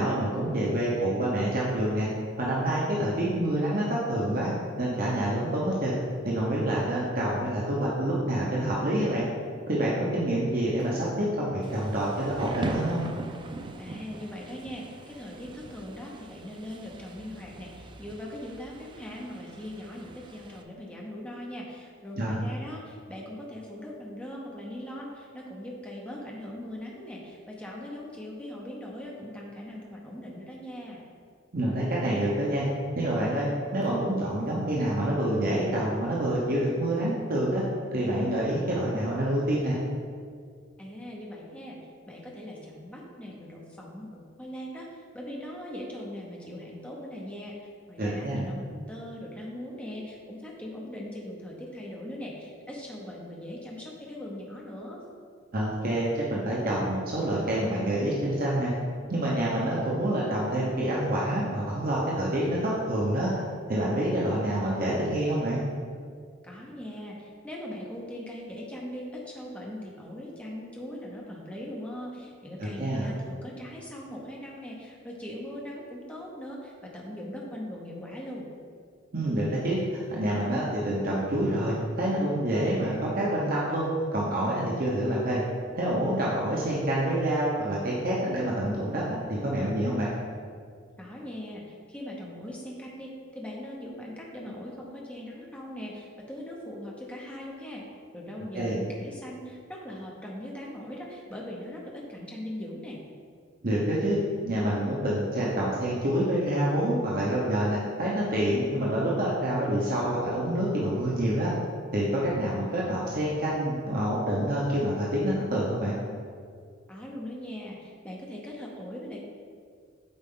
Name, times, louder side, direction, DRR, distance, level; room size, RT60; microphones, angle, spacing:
voice 1, 0.0-2.1 2.4-4.5 4.8-6.0 6.2-9.3 9.7-13.0 22.2-22.4 31.5-32.6 32.9-37.6 37.9-39.8 48.0-48.5 55.5-58.7 59.1-63.3 63.7-65.6 72.6-73.1 79.1-85.4 85.7-90.1 98.5-98.8 103.6-104.2 104.4-111.5 111.9-116.0, right 1 dB, 50° right, -5 dB, 0.9 m, -27 dB
Thunder / Rain, 11.6-20.6, right 2 dB, 25° right, 0.3 m, -40 dB
voice 2, 13.8-31.0 40.8-41.8 42.1-44.9 45.1-55.0 66.4-78.5 91.0-97.8 98.1-103.0 116.9-119.2, left 1 dB, 5° left, -3 dB, 0.8 m, -40 dB
8.0 x 4.4 x 3.7 m, 2.1 s
head